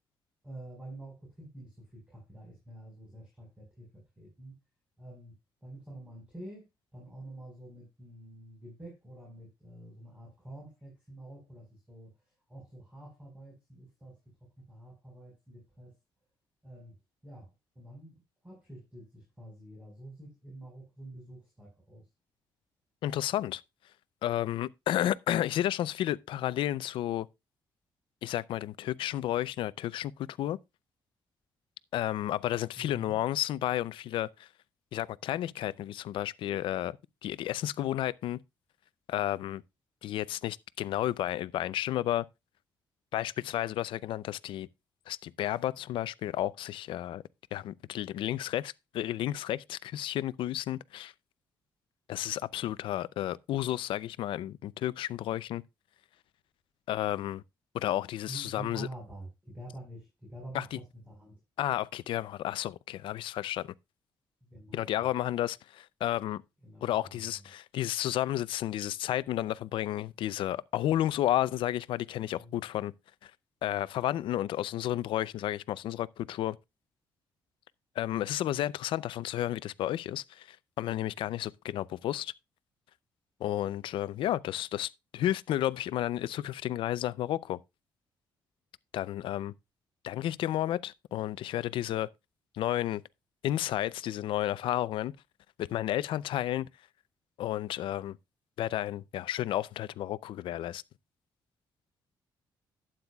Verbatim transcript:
äh, weil Marokko trinkt nicht so viel Kaffee, da ist mehr so sehr stark der Tee vertreten. Ähm, dann gibt es da nochmal einen Tee, dann auch nochmal so mit einem Gebäck oder mit äh, so einer Art Cornflakes in Marokko, das ist so, auch so Haferweizen ist das, getrockneter Haferweizen gepresst. Ähm, ja, und dann verabschiedet sich quasi jeder. So sieht in Marokko so ein Besuchstag aus. Interessant. Ähm, ich sehe da schon so viele Parallelen zu, ich sag mal, dem türkischen Bräuchen oder der türkischen Kultur. Ähm, aber da sind viele Nuancen bei und viele, ich sag mal, Kleinigkeiten, wie zum Beispiel äh, die, die Essensgewohnheiten, ähm, die jetzt nicht genau überein, übereinstimmen, aber beispielsweise, du hast ja genannt, dass die, dass die Berber zum Beispiel auch sich, äh, die haben mit dem Links-Rechts, Links-Rechts-Küsschen grüßen. Das ist absoluter äh, Usus, sage ich mal, im, im türkischen Bräuchen. Ähm, oder auch dieses Die, die Zusammensitzen. Araber, die Berber nicht. Die Berber Ach, machen die. das mit der Hand. Ah, okay, die haben. Ach so, okay, da habe ich es falsch verstanden. Genau, die Genau, Araber machen das. Ähm, oder genau, auch dieses, genau. dieses Zusammensitzen, dieses Zeit miteinander verbringen, diese Erholungsoasen, sage ich mal, die kenne ich auch gut von äh, Verwandten und aus unseren Bräuchen, sage ich mal, aus unserer Kultur. Ähm, es ist aber sehr interessant davon zu hören, wie das bei euch ist. War mir nämlich gar nicht so genau bewusst. Und ähm, ja, das, das hilft mir, glaube ich, in meiner zukünftigen Reise nach Marokko. Dann ähm, danke ich dir, Mohammed, und ich werde diese neuen Insights, diese neuen Erfahrungen mit meinen Eltern teilen und ähm, werde einen ja, schönen Aufenthalt in Marokko gewährleisten.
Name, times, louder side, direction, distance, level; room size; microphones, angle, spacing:
voice 1, 0.4-4.6 5.0-5.3 5.6-6.7 6.9-15.9 16.6-17.0 17.2-17.5 17.7-22.1 32.8-33.2 58.3-61.4 64.4-65.1 66.6-67.5 72.3-72.6, right 1 dB, 15° right, 4.7 m, -48 dB
voice 2, 23.0-23.6 24.2-27.3 28.2-30.6 31.9-34.5 34.9-37.0 37.2-38.4 39.1-39.6 40.0-42.3 43.1-44.7 45.1-47.2 47.5-51.1 52.1-55.6 56.9-57.4 57.7-58.9 60.5-60.8 61.6-63.7 64.7-66.4 66.8-72.9 73.2-73.3 73.6-76.6 78.0-82.3 83.4-87.6 88.9-89.5 90.0-92.1 92.5-93.0 93.4-95.1 95.6-96.7 97.4-98.2 98.6-100.8, left 13 dB, 75° left, 0.5 m, -32 dB
12.0 x 8.9 x 2.3 m
cardioid pair, 120°, 9 cm